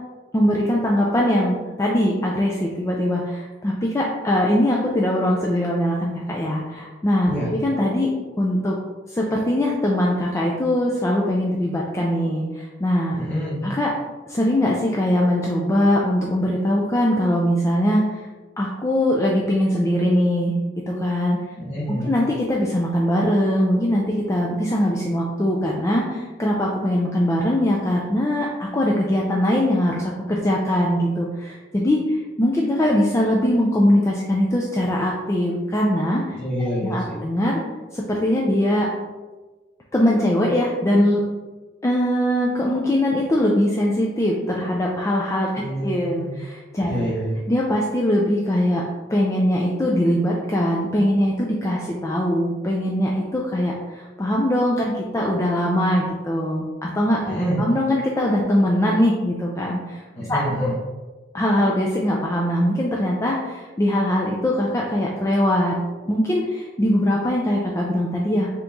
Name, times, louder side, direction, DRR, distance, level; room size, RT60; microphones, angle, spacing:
voice 1, 0.3-8.1 8.4-8.8 9.1-13.2 13.6-13.9 14.3-18.3 18.6-20.5 20.9-21.4 21.9-37.6 37.9-38.9 39.9-41.2 41.8-46.9 47.5-60.0 60.3-60.7 61.3-65.8 66.1-68.5, left 1 dB, 15° left, -2 dB, 0.4 m, -21 dB
voice 2, 13.1-13.6 21.6-22.1 36.3-37.2 45.6-46.4 46.8-47.4 57.3-57.6 60.2-60.8, equal, 35° left, -9 dB, 1.1 m, -27 dB
3.8 x 2.9 x 3.5 m, 1.2 s
head